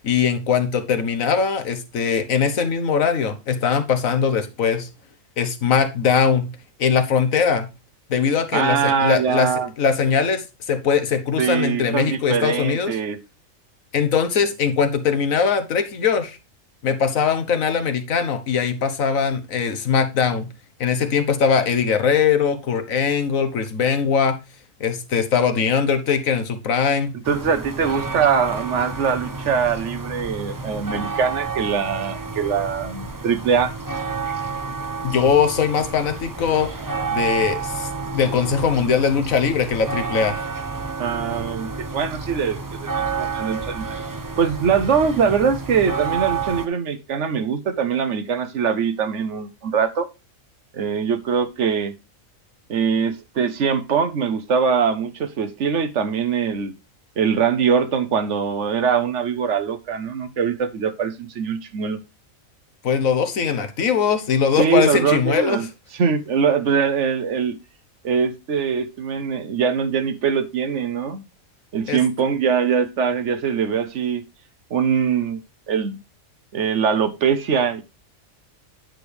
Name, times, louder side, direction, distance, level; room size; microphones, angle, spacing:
voice 1, 0.0-4.9 5.4-6.5 6.8-7.7 8.1-9.5 9.8-12.9 13.9-16.4 16.8-20.5 20.8-24.4 24.8-27.1 35.0-36.7 37.1-40.4 62.8-65.6 71.9-72.0, left 6 dB, 75° left, 1.5 m, -21 dB
voice 2, 8.5-9.7 11.4-13.2 27.3-33.7 41.0-44.0 44.4-50.1 50.7-51.9 52.7-56.7 57.2-62.0 64.6-65.7 65.9-67.6 68.0-71.2 71.7-74.2 74.7-75.4 75.7-76.0 76.5-77.8, right 6 dB, 65° right, 1.1 m, -22 dB
sound 1, 27.2-46.7, right 5 dB, 20° right, 0.8 m, -30 dB
9.6 x 6.4 x 3.3 m
omnidirectional pair, 1.4 m